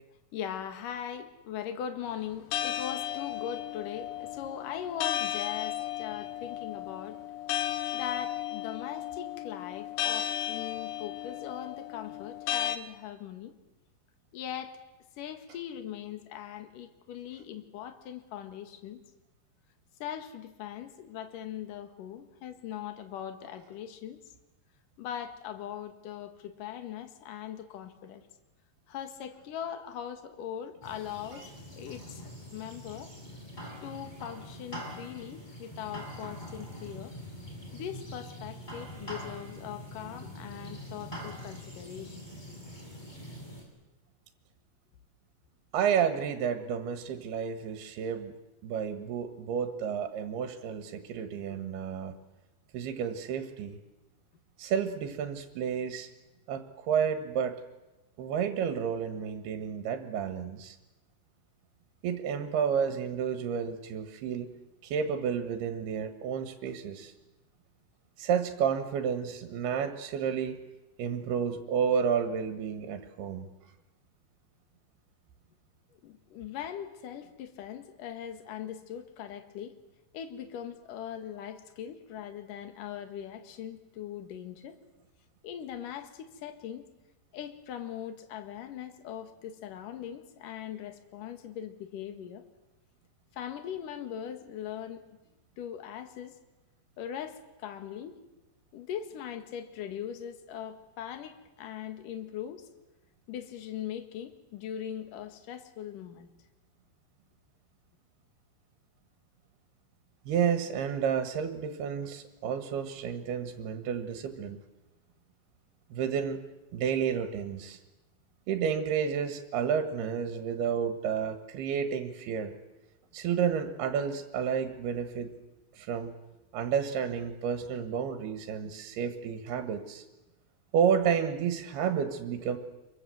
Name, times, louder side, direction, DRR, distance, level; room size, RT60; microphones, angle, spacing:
voice 1, 0.3-7.2 7.9-13.5 14.3-14.8 15.2-19.0 20.0-24.2 25.0-28.2 28.9-33.1 33.8-37.1 37.7-42.5 51.5-51.6 76.0-79.8 80.1-84.8 85.4-86.9 87.3-92.4 93.3-95.2 95.6-96.4 97.0-98.2 98.7-102.7 103.3-106.3, left 9 dB, 60° left, 8 dB, 3.2 m, -40 dB
sound 1, 2.5-12.8, left 11 dB, 85° left, 3.3 m, -34 dB
sound 2, 30.8-43.6, equal, 10° left, 6.1 m, -44 dB
voice 2, 45.7-48.3 48.6-52.1 52.7-53.8 54.6-56.1 56.5-57.6 58.2-60.8 62.0-64.5 64.8-67.1 68.2-70.6 71.0-73.5 110.3-114.6 115.9-116.4 116.7-117.8 118.5-122.5 123.1-125.3 125.7-126.1 126.5-130.0 130.7-132.6, right 7 dB, 80° right, 8 dB, 3.5 m, -31 dB
27.0 x 23.5 x 7.8 m, 1.0 s
omnidirectional pair, 4.5 m